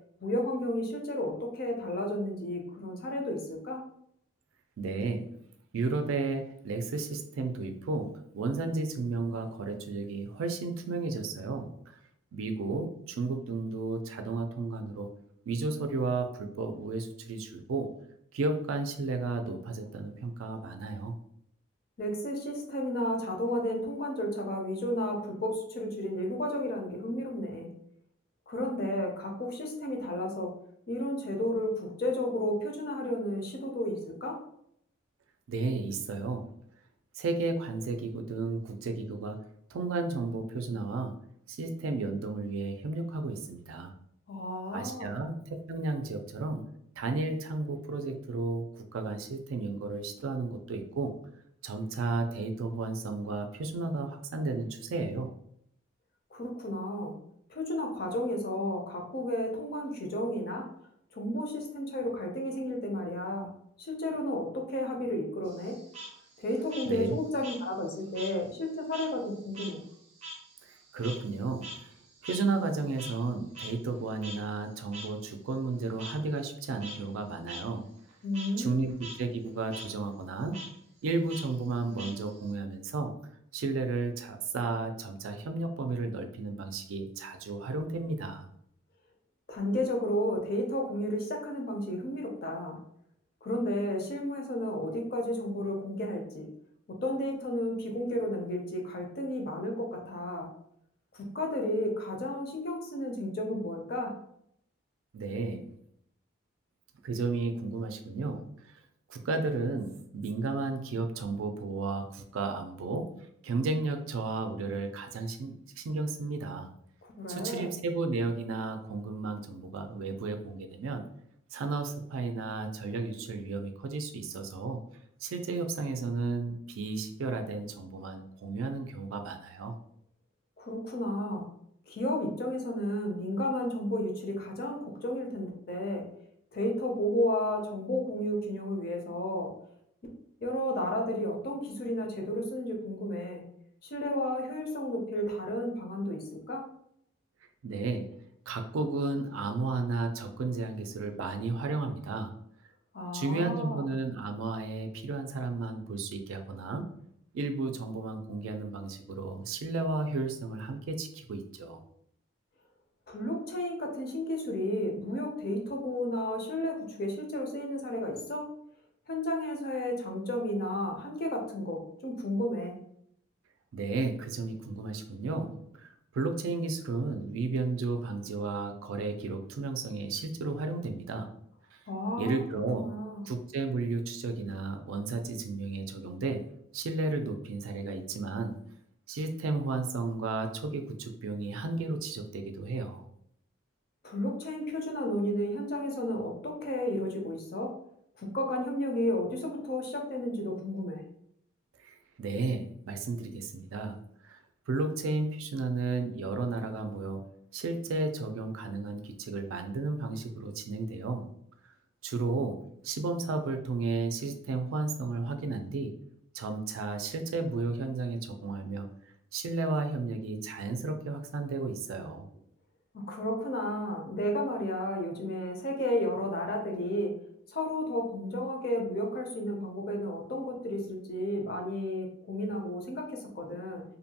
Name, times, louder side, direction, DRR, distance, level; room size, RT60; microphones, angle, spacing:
voice 1, 0.2-3.8 22.0-27.7 28.5-30.5 30.9-34.4 44.3-45.2 56.3-57.2 57.5-60.7 61.1-63.5 63.8-65.8 66.4-69.8 78.2-78.9 89.5-92.8 93.4-96.5 96.9-100.5 101.1-104.1 117.0-117.7 130.6-131.5 131.9-136.0 136.5-139.5 140.4-143.4 143.8-146.6 152.9-153.9 163.1-168.5 169.1-172.8 181.9-182.4 182.7-183.2 194.0-197.7 198.2-201.0 222.9-227.1 227.5-233.8, left 1 dB, 45° left, 2 dB, 0.5 m, -32 dB
voice 2, 4.8-5.3 5.7-12.0 12.3-15.1 15.5-17.9 18.3-21.1 35.5-36.5 37.2-41.2 41.5-43.9 44.7-46.6 47.0-48.6 48.9-51.2 51.6-55.3 66.9-67.2 70.6-71.9 72.2-77.9 78.6-80.6 81.0-83.1 83.5-88.5 105.1-105.7 107.0-108.8 109.1-116.7 117.3-121.0 121.5-124.8 125.2-129.8 147.6-148.1 148.5-152.4 153.1-156.9 157.3-161.8 173.7-181.3 181.7-181.8 182.2-182.9 183.2-186.4 186.7-188.6 189.1-193.0 201.8-204.4 204.7-207.2 207.5-211.3 212.0-216.0 216.3-218.9 219.3-222.3, right 3 dB, 90° right, 7 dB, 0.4 m, -33 dB
Frog, 65.5-68.4 68.7-73.3 73.6-73.7 74.2-74.4 74.9-75.1 76.0-76.1 76.7-77.0 77.5-77.6 78.0-78.5 78.9-79.2 79.5-79.9 80.5-80.7 81.3-82.5, equal, 30° right, 0.5 m, -43 dB
2.7 x 2.2 x 2.7 m, 0.71 s
head